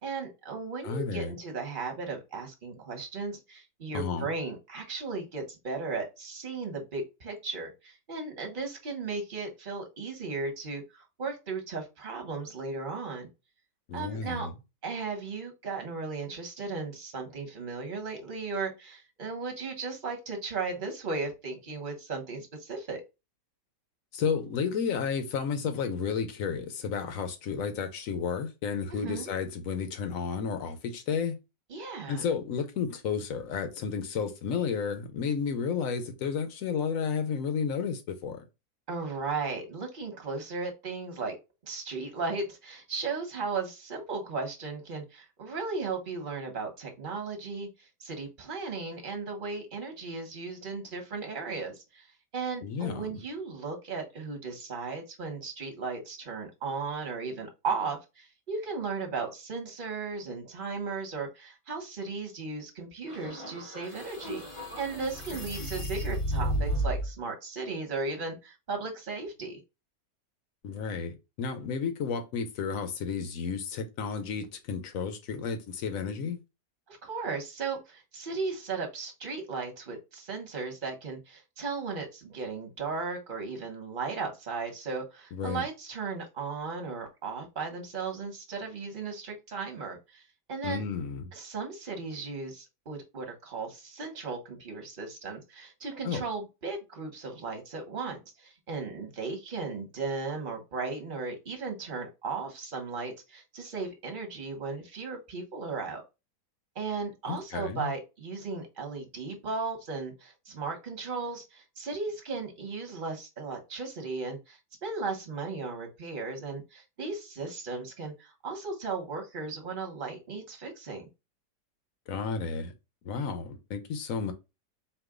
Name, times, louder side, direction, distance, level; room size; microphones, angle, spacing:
voice 1, 0.0-13.3 13.9-14.5 14.8-23.0 28.9-29.3 31.7-32.3 38.9-41.4 41.6-52.1 52.3-69.6 76.9-90.2 90.5-90.8 91.3-106.0 106.7-121.0, right 4 dB, 30° right, 1.2 m, -36 dB
voice 2, 0.8-1.3 3.9-4.3 13.9-14.5 24.1-31.3 32.1-38.4 52.6-53.1 70.6-76.4 85.3-85.6 90.6-91.3 96.0-96.2 107.3-107.9 122.1-122.7 123.0-124.3, left 6 dB, 60° left, 1.1 m, -32 dB
sound 1, 63.1-67.1, equal, 25° left, 0.7 m, -33 dB
4.6 x 2.5 x 3.7 m
omnidirectional pair, 1.9 m